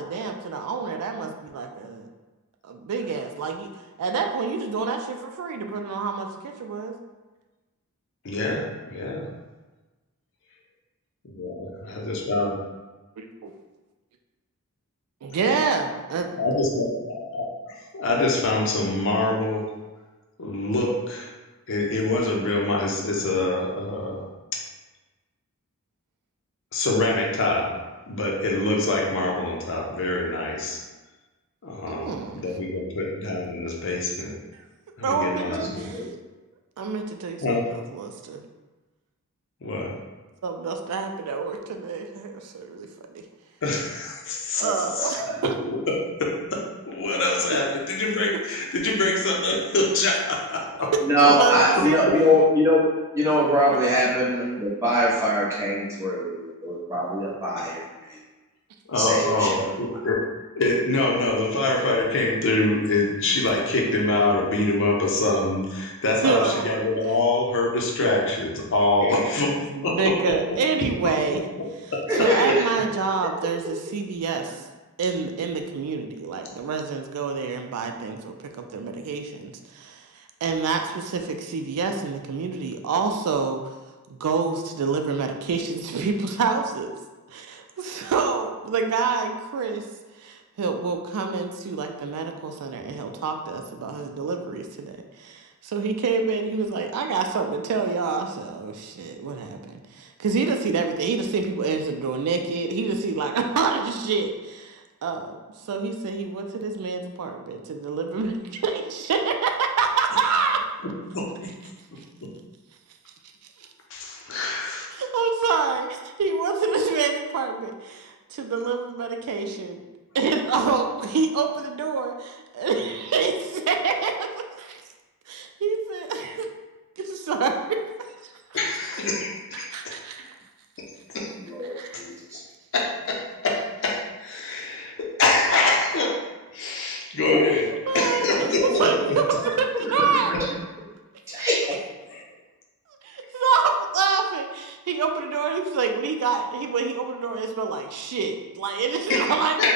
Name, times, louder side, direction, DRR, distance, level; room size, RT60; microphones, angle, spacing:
voice 1, 0.0-2.1 2.6-3.7 4.0-6.9 15.2-16.3 31.9-32.4 35.0-35.5 35.8-36.1 36.8-38.4 40.4-42.9 43.1-43.2 44.5-45.5 51.2-52.1 53.7-54.0 66.2-66.7 69.4-71.4 72.1-74.6 75.0-80.1 80.4-83.6 84.1-86.9 87.3-89.8 90.2-94.9 95.2-105.4 105.6-110.6 113.6-113.7 114.9-119.8 120.1-124.8 125.3-126.5 127.0-127.8 128.2-128.6 129.5-130.4 131.7-132.0 137.9-138.3 138.6-140.3 141.3-141.5 143.0-149.7, right 5 dB, 85° right, 4 dB, 0.4 m, -27 dB
voice 2, 8.2-9.3 11.3-12.5 16.4-19.6 20.4-21.3 21.7-24.2 26.7-27.7 28.1-30.8 31.6-34.3 35.0-35.9 37.4-37.6 39.6-40.0 43.6-44.6 45.0-45.2 45.6-45.8 46.2-50.9 51.2-51.3 52.0-52.2 57.6-57.7 58.9-60.2 60.5-69.5 69.8-69.9 70.2-70.5 71.9-72.3 111.1-111.2 113.9-114.9 128.5-130.0 131.1-131.3 132.7-136.1 136.5-137.7 137.9-138.9 142.1-142.2 149.1-149.3 149.6-149.7, left 2 dB, 60° left, -1 dB, 0.6 m, -25 dB
voice 3, 44.6-45.3 51.0-52.8 53.1-57.8 59.0-59.7 72.1-72.6 131.5-132.4 137.2-137.5 138.3-139.1 140.2-140.4 141.3-141.7, equal, 15° right, -6 dB, 0.8 m, -23 dB
3.7 x 2.2 x 3.3 m, 1.2 s
head